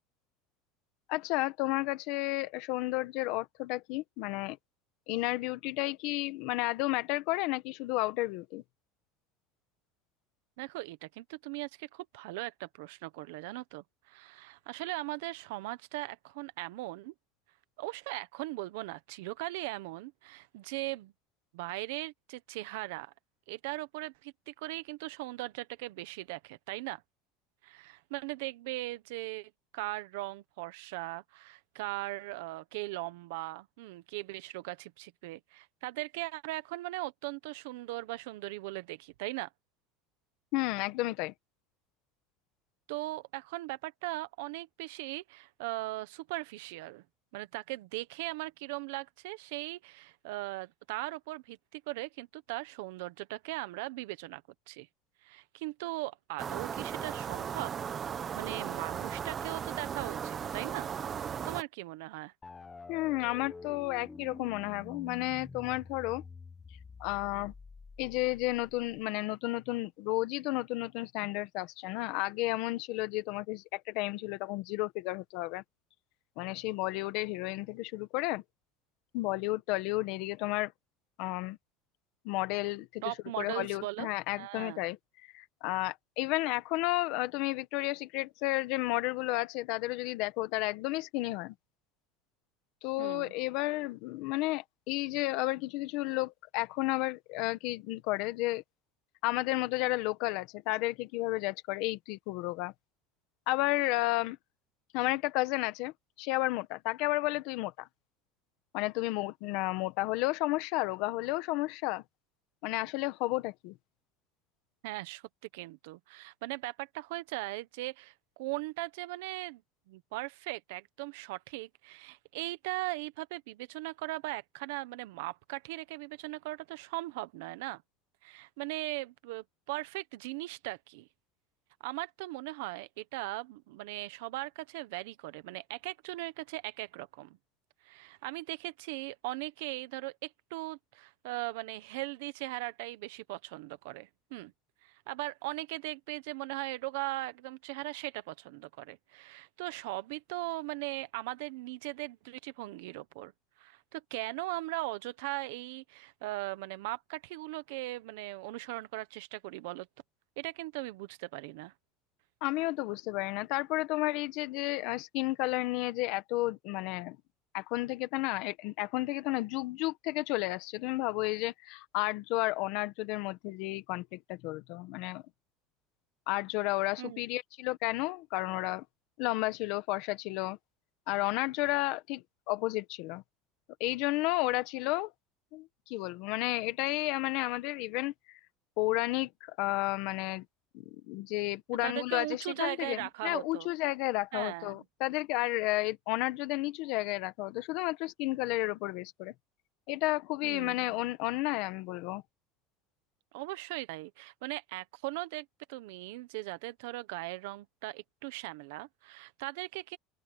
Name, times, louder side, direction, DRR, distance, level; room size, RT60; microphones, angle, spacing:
voice 1, 1.1-4.6 5.1-8.6 40.5-41.3 62.9-66.2 67.0-67.5 68.0-75.6 76.4-78.4 79.1-80.7 81.2-81.6 82.2-85.0 85.3-91.5 92.8-98.6 99.2-102.7 103.5-104.4 104.9-105.9 106.2-107.9 108.7-112.0 112.6-113.7 162.4-167.2 167.5-175.2 176.3-178.8 179.2-180.6 181.1-183.2 183.8-185.1 185.5-188.1 188.8-190.4 190.7-199.3 199.9-202.2, left 20 dB, 55° left, 1.4 m, -32 dB
voice 2, 10.6-17.1 17.8-21.1 21.5-23.1 23.5-27.0 27.6-39.5 42.9-47.0 47.3-54.9 55.2-57.7 58.3-60.9 61.4-62.3 83.0-84.1 84.4-84.8 93.0-93.3 114.8-115.2 115.5-119.6 119.9-127.8 128.2-131.1 131.8-137.4 137.8-144.5 144.8-153.3 153.6-159.9 160.4-161.7 177.0-177.2 191.8-193.7 194.3-194.8 200.4-201.1 203.3-210.0, right 19 dB, 80° right, 1.2 m, -39 dB
sound 1, 56.4-61.6, right 8 dB, 25° right, 1.0 m, -37 dB
sound 2, 62.4-69.1, left 4 dB, 15° left, 1.1 m, -49 dB
open air
cardioid pair, 170°, 0 cm